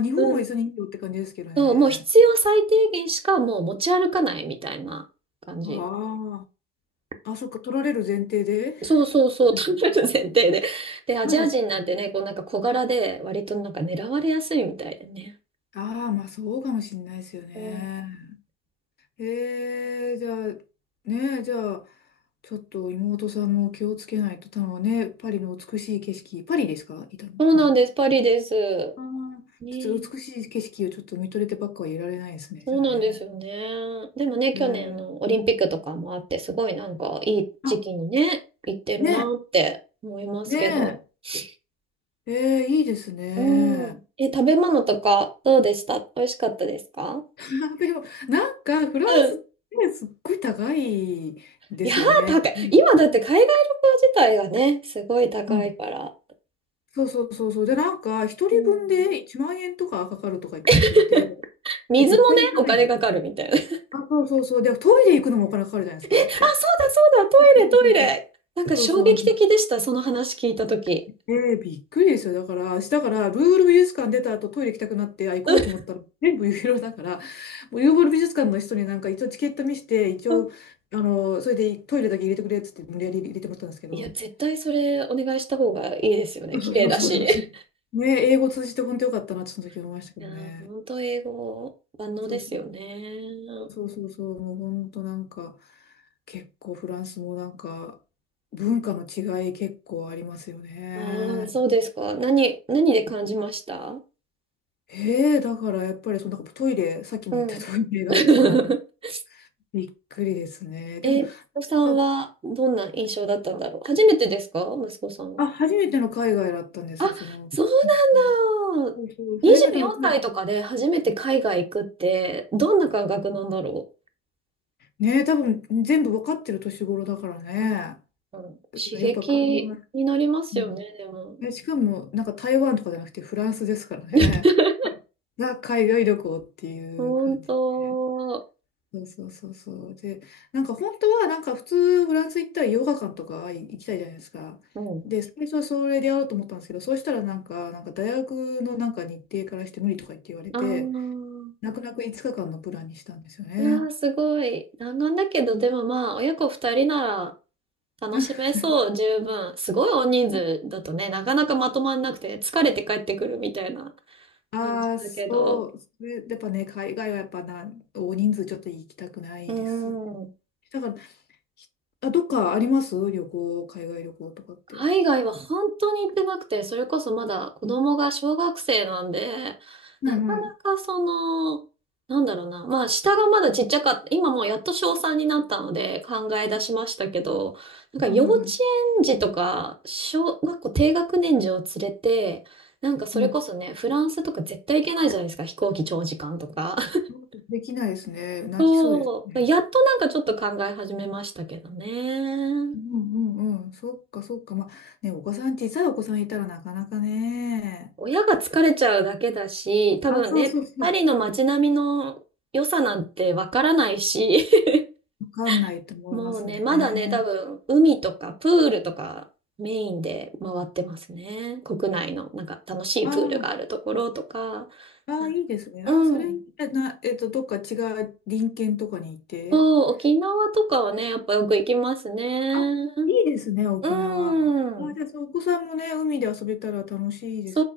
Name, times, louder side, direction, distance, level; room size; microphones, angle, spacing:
voice 1, 0.0-1.9 5.6-6.4 7.3-8.9 9.5-9.6 11.2-11.5 15.7-18.4 19.2-20.6 21.1-21.8 22.5-27.4 29.0-29.5 29.8-33.2 34.5-35.0 37.6-37.8 39.0-39.3 40.5-41.0 42.3-43.9 47.4-49.2 49.7-52.7 55.5-55.7 57.0-60.6 61.1-61.3 62.1-62.8 63.9-66.3 67.7-68.1 68.8-69.3 71.3-75.8 76.2-80.5 80.9-84.1 86.5-87.3 87.9-90.7 92.3-92.6 93.6-95.5 96.3-98.0 98.5-101.5 104.9-108.6 109.7-109.9 110.2-111.2 111.8-112.0 115.4-117.5 117.8-117.9 119.0-120.1 125.0-128.0 128.9-129.8 130.5-130.8 131.4-134.4 135.4-137.3 138.9-144.6 145.0-150.9 151.6-153.8 158.1-158.7 164.5-165.7 166.0-169.6 170.7-171.1 172.0-174.3 174.7-174.8 180.0-180.5 188.1-188.5 193.1-193.3 197.5-199.4 202.7-207.9 210.1-210.9 215.2-217.2 223.0-223.4 225.1-229.6 232.5-232.7 233.1-234.4 234.8-237.6, left 7 dB, 35° left, 0.4 m, -26 dB
voice 2, 1.6-5.0 5.5-5.8 8.8-15.3 17.6-17.8 27.4-28.9 29.6-30.1 32.7-38.4 38.7-39.8 40.0-40.9 41.3-41.5 43.4-47.2 49.1-49.4 51.8-56.1 58.5-58.8 60.6-61.3 61.6-63.8 66.1-68.2 68.6-71.0 75.5-75.6 80.3-80.5 83.9-87.4 90.2-91.7 92.0-93.7 101.0-104.0 107.3-107.7 108.1-109.2 111.0-111.3 111.6-115.4 117.0-119.0 119.4-123.8 127.6-127.7 128.3-129.6 129.9-131.4 134.1-134.9 137.0-138.4 144.8-145.0 150.5-151.5 153.6-157.3 158.0-163.9 164.6-165.6 169.5-170.3 174.7-181.6 182.1-192.4 192.8-197.0 198.6-202.8 208.0-210.5 210.8-212.2 212.5-214.8 215.5-215.6 216.1-219.2 219.6-224.9 225.2-225.3 225.9-226.4 229.5-233.1 233.8-234.9 237.6-237.7, right 3 dB, 20° right, 0.5 m, -22 dB
4.0 x 2.1 x 2.4 m
hypercardioid pair, 75°, 30 cm